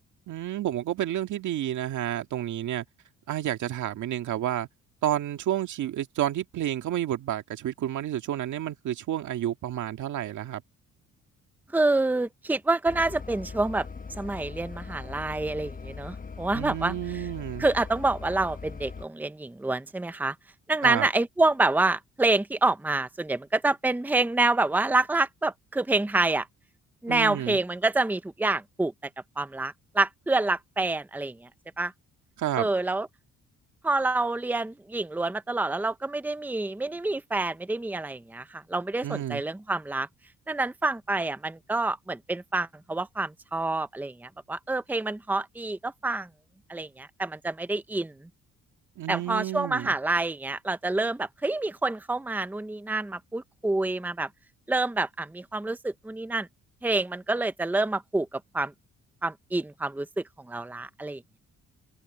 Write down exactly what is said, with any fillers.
อืมผมว่าก็เป็นเรื่องที่ดีนะครับตรงนี้เนี่ยอาอยากจะถามนิดหนึ่งครับว่าตอนช่วงชีเอ๊ยตอนที่เพลงเข้ามามีบทบาทกับชีวิตคุณมากที่สุดช่วงนั้นเนี่ยมันคือช่วงอายุประมาณเท่าไรเหรอครับคือคิดว่าก็น่าจะเป็นช่วงแบบสมัยเรียนมหาลัยอะไรอย่างงี้เนาะเพราะว่าอืแบบว่าคือมอาต้องบอกว่าเราอะเป็นเด็กโรงเรียนหญิงล้วนใช่ไหมคะดังนั้นน่ะไอ้ครับพวกแบบว่าเพลงที่ออกมาส่วนใหญ่มันก็จะเป็นเพลงแนวแบบว่ารักๆแบบคือเพลงไทยอะอืแนวเพลงมมันก็จะมีทุกอย่างผูกแต่กับความรักรักเพื่อนรักแฟนอะไรอย่างเงี้ยใช่เปล่าเออครับแล้วพอเราเรียนหญิงล้วนมาตลอดแล้วเราก็ไม่ได้มีไม่ได้มีแฟนไม่ได้มีอะไรอย่างเงี้ยค่ะเราไม่ได้อืมสนใจเรื่องความรัก ดังนั้นฟังไปอะมันก็เหมือนเป็นฟังเพราะว่าความชอบอะไรอย่างเงี้ยแบบว่าเออเพลงมันเพราะดีก็ฟังอะไรอย่างเงี้ยแต่มันจะไม่ได้อินอืแต่พอช่วงมหามลัยอย่างเงี้ยเราจะเริ่มแบบเฮ้ยมีคนเข้ามานู่นนี่นั่นมาพูดคุยมาแบบเริ่มแบบอ่ามีความรู้สึกนู่นนี่นั่นเพลงมันก็เลยจะเริ่มมาผูกกับความความอินความรู้สึกของเราแล้วอะไรอย่างเงี้ย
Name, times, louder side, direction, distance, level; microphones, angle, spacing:
voice 1, 0.3-2.8 3.3-4.7 5.0-10.6 16.5-17.7 20.8-21.1 27.1-27.6 32.4-32.7 39.0-39.4 49.0-50.0, right 12 dB, 75° right, 2.0 m, -30 dB
voice 2, 11.7-13.9 14.2-17.2 17.6-20.3 20.7-26.5 27.0-28.9 29.4-31.5 31.8-31.9 32.6-33.1 33.8-40.1 40.5-46.3 46.7-48.1 49.1-54.3 54.7-56.5 56.8-58.7 59.2-60.1 60.5-61.2, right 2 dB, 5° right, 0.9 m, -27 dB
sound 1, 12.9-19.1, left 5 dB, 30° left, 1.2 m, -40 dB
cardioid pair, 90°, 30 cm